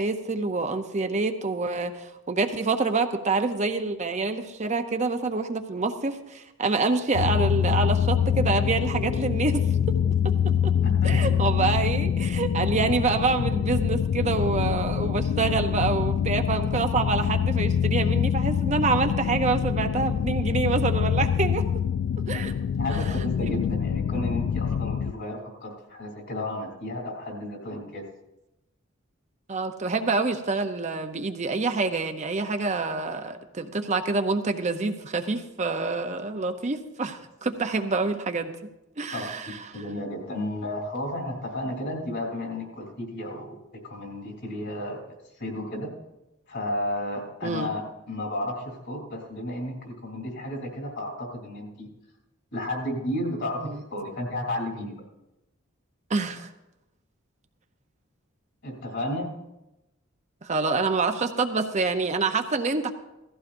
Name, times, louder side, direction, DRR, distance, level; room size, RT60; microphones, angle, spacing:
voice 1, 0.0-9.7 10.6-10.7 11.0-21.7 22.3-22.5 23.4-23.6 29.5-38.5 39.0-39.5 47.4-47.7 53.6-53.7 56.1-56.5 60.4-62.9, right 3 dB, 35° right, 7 dB, 0.6 m, -26 dB
sound 1, 7.1-25.1, left 8 dB, 85° left, 0.3 m, -25 dB
voice 2, 10.8-11.4 22.8-28.0 39.1-39.2 39.7-45.9 46.5-51.9 52.5-55.0 58.6-59.3, left 1 dB, 60° left, 1 dB, 3.4 m, -32 dB
17.0 x 14.5 x 2.6 m, 0.95 s
head